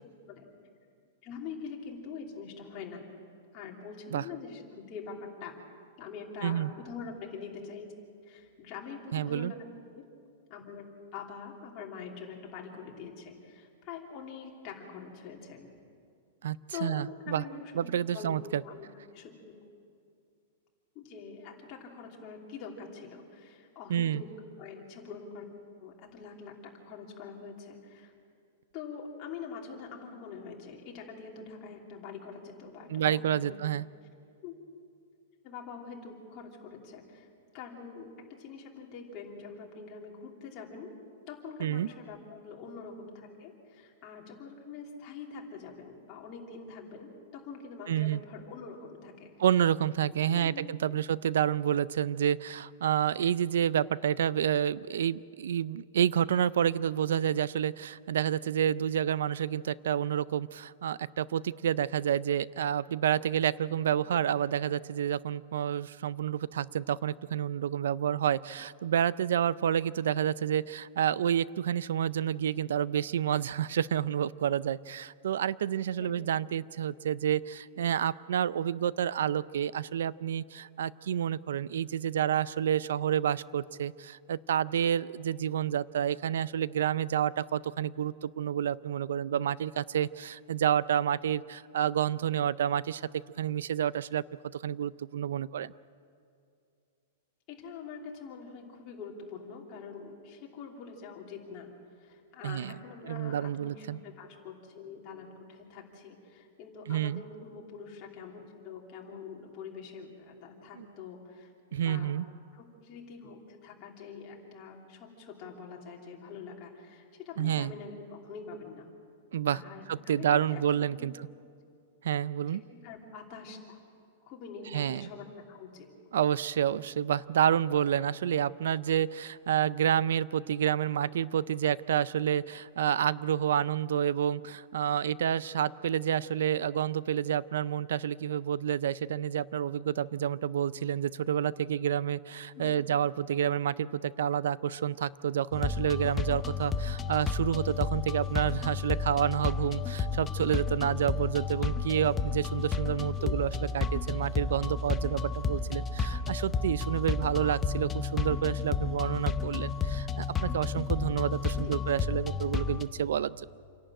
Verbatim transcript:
মানে গ্রামে গেলে কিন্তু এই জিনিসটা হয় না। আর বলছিলাম বাহ! না যে সিঁদুর দিয়ে ব্যাপারটা, আমি একটা হুম, হুম। উদাহরণ আপনাকে দিতে চাই যে গ্রামের প্রতি হ্যাঁ, ভালো বলুন। লাগাটাকে আমার বাবা আমার মায়ের জন্য একটা বাড়ি করে দিয়েছে। প্রায় অনেক টাকা খরচ হয়েছে। তো আচ্ছা, বাহ! গ্রামের মানুষ ব্যাপারটা কিন্তু কিন্তু বলে চমৎকার। আমাকে শুধু যে এত টাকা খরচ করার কি দরকার ছিল? হুম, অহেতুক মায়ের ইচ্ছা পূরণ করার জন্য এত লাখ, লাখ টাকা খরচ করা হয়েছে। তো আমি না মাঝে মধ্যে আমারও মনে হয় যে এই টাকা দিয়ে তো ঢাকায় একটা বাড়ি করা যেত বা একটা বাড়ি ফ্ল্যাট করা করা যেত, যেত। হ্যাঁ। হুম, বাবা অহেতুক খরচ করেছে। কারণ একটা জিনিস আপনি দেখবেন যখন আপনি গ্রামে ঘুরতে যাবেন, তখনকার হুম, মানুষের ব্যবহারগুলো অন্যরকম থাকে। আর যখন ওখানে স্থায়ী থাকতে যাবেন বা অনেকদিন থাকবেন, তখন কিন্তু হুম, মানুষের হুম। ব্যবহার অন্যরকম থাকে। অন্যরকম থাকে। হ্যাঁ, এটা কিন্তু আপনি সত্যি দারুণ বলেছেন যে, আ এই যে, যে, ব্যাপারটা এটা এ এই ই এই ঘটনার পরে কিন্তু বোঝা যায় যে, আসলে দেখা যাচ্ছে যে, দুই জায়গার মানুষের কিন্তু একটা অন্যরকম আ একটা প্রতিক্রিয়া দেখা যায় যে, আ আপনি বেড়াতে গেলে একরকম ব্যবহার, আবার দেখা যাচ্ছে যে, যখন প সম্পূর্ণরূপে থাকছেন তখন একটুখানি অন্যরকম ব্যবহার হয়। তো বেড়াতে যাওয়ার ফলে কিন্তু দেখা যাচ্ছে যে, আ ওই একটুখানি সময়ের জন্য গিয়ে কিন্তু আরো বেশি মজা আসলে অনুভব করা যায়। তো আরেকটা জিনিস আসলে বেশ জানতে ইচ্ছে হচ্ছে যে অ্যা আপনার অভিজ্ঞতার আলোকে আসলে আপনি আ কি মনে করেন? এই যে, যে, যারা আসলে শহরে বাস করছে, আ তাদের যে, জীবনযাত্রা এখানে আসলে গ্রামে যাওয়াটা কতখানি গুরুত্বপূর্ণ বলে আপনি মনে করেন? বা মাটির কাছে যাওয়াটা, মাটির আ গন্ধ নেওয়াটা, মাটির সাথে একটুখানি মিশে যাওয়াটা আসলে আপনি কতখানি গুরুত্বপূর্ণ মনে করেন? এটা আমার কাছে মনে হয় খুবই গুরুত্বপূর্ণ। কারণ শেকড় ভুলে যাওয়া উচিত না। আ হ্যাঁ, এখন আমরা একদম দারুণ আধুনিক বলেছেন। শহরে বাস করছি, দালান কোঠায় থাকছি। কিন্তু হুম, আমাদের পূর্বপুরুষরা কেমন ছিল, কেমন পরিবেশে আ তা থাকতো বা হুম, হুম, প্রকৃতির মধ্যে থাকার যেই একটা স্বচ্ছতা বলা যায় যে ভালো লাগা, সেটা আপনি হ্যাঁ, গ্রামে না গেলে কখনোই পাবেন না। বাহ! আর সত্যি গ্রামে দারুণ গেলে একটা বললেন জিনিস কিন্তু। হ্যাঁ, বলুন। সেখানকার বাতাসটা খুবই নির্মল, হ্যাঁ। সবার দেখা উচিত। অবশ্যই, অবশ্যই। বাহ! দারুণ বললেন। আসলেই আপনার যে আ গ্রামের প্রতি, গ্রামের মাটির প্রতি যে একটা আসলে আ আগ্রহ, আনন্দ এবং আ এটার স্বাদ পেলে যে আসলে আ গন্ধ পেলে যে আপনার মনটা আসলে কিভাবে বদলে যায় সেটা নিয়ে যে আপনার অভিজ্ঞতা আপনি যেমনটা বলছিলেন যে ছোটবেলা থেকেই গ্রামে এ হুম, যাওয়ার প্রতি, গ্রামের মাটির প্রতি একটা আলাদা আকর্ষণ থাকতো। যখন আসলে ওই গ্রামে যাওয়ার কথা আ শুরু হতো তখন থেকে আপনার আসলে খাওয়া-নাওয়া, ঘুম সব চলে যেত না যাওয়া পর্যন্ত এবং গিয়েও আপনি যে সুন্দর, সুন্দর মুহূর্তগুলো আসলে কাটিয়েছেন, মাটির গন্ধ পাওয়ার যে ব্যাপারটা বলছিলেন। আ সত্যিই শুনে বেশ ভালো লাগছিল। খুব সুন্দর করে আসলে আপনি বর্ণনা করলেন। আ আপনাকে অসংখ্য ধন্যবাদ এত সুন্দর জি। করে আসলে ব্যাপারগুলোকে গুছিয়ে বলার জন্য।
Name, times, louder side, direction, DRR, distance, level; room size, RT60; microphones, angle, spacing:
voice 1, 0.0-0.5 1.2-3.0 3.5-5.6 6.0-7.9 8.2-9.6 9.9-10.0 10.5-10.8 11.1-15.7 16.7-18.4 18.6-19.5 20.9-25.4 25.8-28.1 28.7-33.5 34.4-34.5 35.4-37.3 37.5-40.9 41.3-49.3 50.3-50.7 76.0-76.1 97.5-101.7 102.0-112.1 112.5-118.9 119.5-121.1 122.7-123.8 124.2-125.9 142.5-142.8 153.2-153.4 161.5-161.8, left 5 dB, 30° left, -1 dB, 2.9 m, -44 dB
voice 2, 9.1-9.5 16.4-17.4 17.8-18.6 23.9-24.2 32.9-33.8 41.6-41.9 47.9-48.2 49.4-93.1 93.4-94.2 94.5-95.7 102.4-102.8 103.0-104.0 106.9-107.2 110.8-110.9 111.7-112.2 117.4-117.7 119.3-119.6 119.9-121.1 122.0-122.6 124.7-125.1 126.1-163.5, right 9 dB, 75° right, 19 dB, 0.4 m, -29 dB
sound 1, 145.5-162.8, left 5 dB, 10° left, 0.7 m, -32 dB
28.0 x 11.5 x 8.9 m, 2.4 s
supercardioid pair, 170°, 0 cm